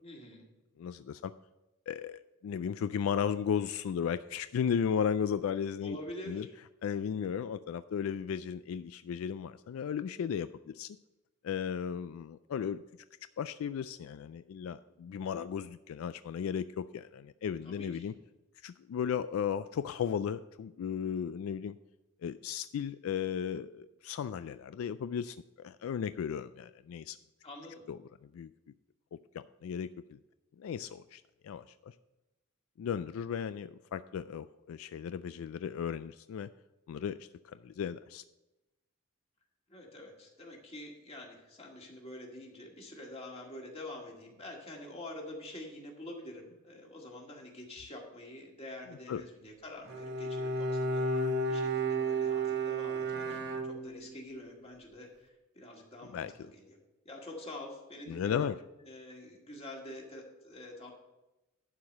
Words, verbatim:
Nasıl desem, eee, ne bileyim, çok iyi marangozsundur belki küçüklüğünde bir marangoz atölyesine gitmişsindir. Olabilir. Hani, bilmiyorum, o tarafta öyle bir becerin, el işi becerin varsa, hani, öyle bir şey de yapabilirsin. Emm, öyle öyle küçük küçük başlayabilirsin yani, hani, illa bir marangoz dükkânı açmana gerek yok yani. Hani, evinde Tabii ne bileyim, ki. küçük böyle, aaa, çok havalı, çok, ııı, ne bileyim, eee, stil, eee, sandalyeler de yapabilirsin. Eee, örnek veriyorum yani. Neyse, küçük küçük de Anladım. olur, hani, büyük büyük koltuk yapmana gerek yok illa. Neyse o işte, yavaş yavaş döndürür ve, hani, farklı, o şeylere, becerileri öğrenirsin ve bunları, işte, kanalize edersin. Evet, evet. Demek ki, yani, sen de şimdi böyle deyince bir süre daha ben böyle devam edeyim. Belki, hani, o arada bir şey yine bulabilirim. Eee, o zaman da, hani, geçiş yapmayı değer mi Tabii. değmez mi diye karar veririm, geçerim. Yoksa da bir şekilde böyle hafif devam etmek, çok da riske girmemek bence de birazcık daha Belki mantıklı de. geliyor. Ya, çok sağ ol, beni Ne dinledin. demek. Eee, güzel de tet eee, tat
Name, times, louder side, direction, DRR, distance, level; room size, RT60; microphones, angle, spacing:
voice 1, 0.0-0.5 5.8-6.6 17.6-18.1 27.4-27.8 39.7-56.8 57.1-58.5 58.8-60.9, left 1 dB, 30° left, 0 dB, 1.9 m, -47 dB
voice 2, 0.8-1.3 1.9-6.0 6.3-6.5 6.8-11.0 11.4-12.8 13.4-18.1 18.6-21.8 22.2-27.2 27.9-28.0 28.3-28.5 29.3-30.2 30.6-31.9 32.8-36.5 36.9-38.2 49.1-49.2 56.1-56.3 58.1-58.5, left 7 dB, 80° left, 13 dB, 0.3 m, -35 dB
Bowed string instrument, 49.9-54.2, right 2 dB, 55° right, 1.0 m, -32 dB
11.0 x 4.8 x 6.6 m, 1.0 s
head